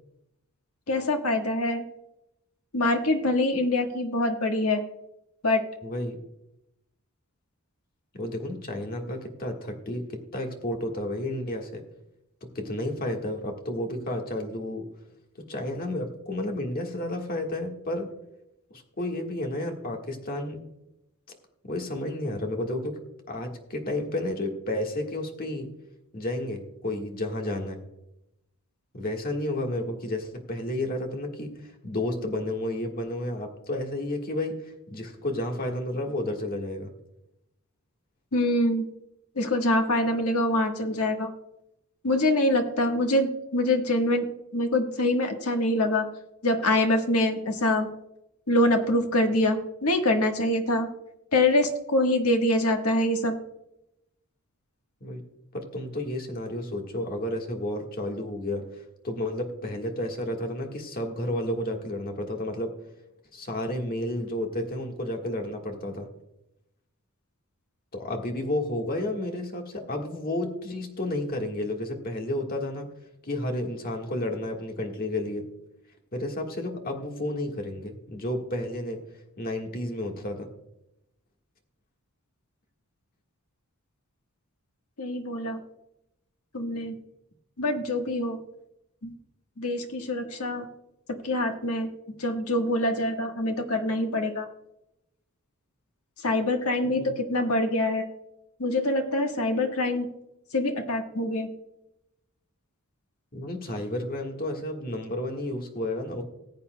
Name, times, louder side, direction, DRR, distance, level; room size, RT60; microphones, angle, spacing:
voice 1, 0.9-1.8 2.7-4.8 5.4-5.6 38.3-38.8 39.3-41.3 42.0-44.3 44.5-46.1 46.4-47.9 48.5-50.9 51.3-53.4 85.0-85.6 86.5-86.9 87.6-88.4 89.0-89.1 89.6-90.7 91.1-91.9 92.2-94.5 96.2-98.1 98.6-100.1 100.5-101.5, left 1 dB, 80° left, 4 dB, 1.4 m, -25 dB
voice 2, 5.8-6.2 8.1-11.8 12.4-14.9 15.4-18.1 18.7-20.6 21.6-23.0 23.3-25.7 26.1-27.8 28.9-36.9 55.0-55.2 55.5-62.7 63.3-66.1 67.9-72.9 73.2-75.5 76.1-79.0 79.4-80.5 97.0-97.1 103.3-106.2, left 1 dB, 40° left, 2 dB, 1.5 m, -31 dB
19.5 x 8.4 x 2.2 m, 0.85 s
head